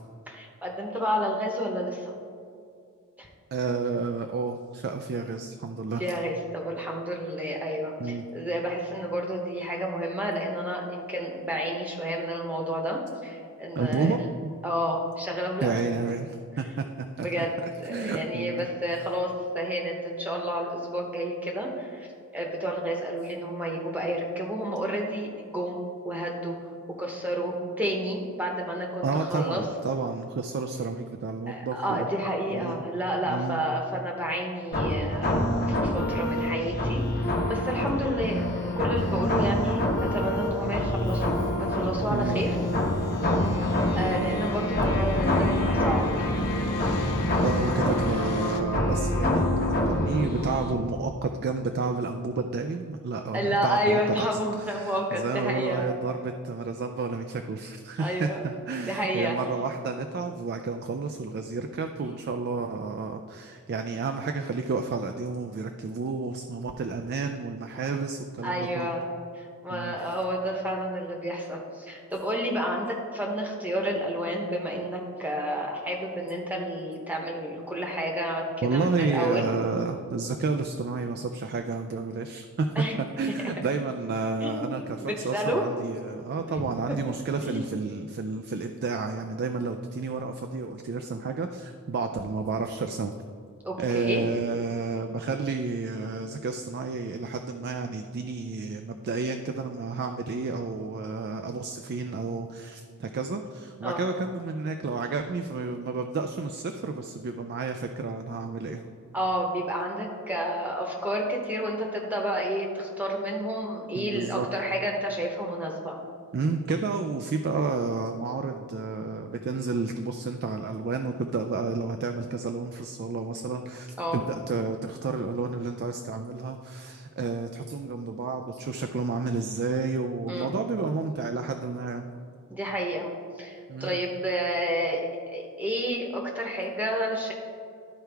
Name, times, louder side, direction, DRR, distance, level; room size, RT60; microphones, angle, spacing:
voice 1, 0.3-2.1 3.2-3.3 6.0-14.3 14.6-16.0 17.2-17.5 17.8-22.1 22.3-25.8 26.0-26.6 27.0-29.6 31.5-37.0 37.5-39.8 40.1-42.6 44.0-46.3 53.3-55.9 58.0-58.4 58.9-59.4 68.4-69.1 69.3-79.5 82.8-83.0 84.4-85.6 86.9-87.0 87.4-87.7 93.6-94.2 103.8-104.0 109.1-116.0 124.0-124.2 130.3-130.5 132.5-133.1 133.4-137.3, equal, 5° right, 0 dB, 0.9 m, -30 dB
voice 2, 3.5-6.0 8.0-8.2 13.8-14.5 15.6-18.7 29.0-32.1 32.5-32.8 33.2-33.6 42.1-42.4 47.4-68.9 69.7-70.0 74.3-74.5 78.6-82.8 83.2-93.1 93.8-108.8 114.0-114.5 116.3-132.1 133.7-134.0, right 4 dB, 45° right, 6 dB, 0.3 m, -31 dB
sound 1, 34.7-50.7, left 1 dB, 45° left, 1.1 m, -26 dB
Truck, 38.9-48.6, left 2 dB, 85° left, 0.8 m, -38 dB
12.5 x 4.5 x 3.4 m, 2.3 s
head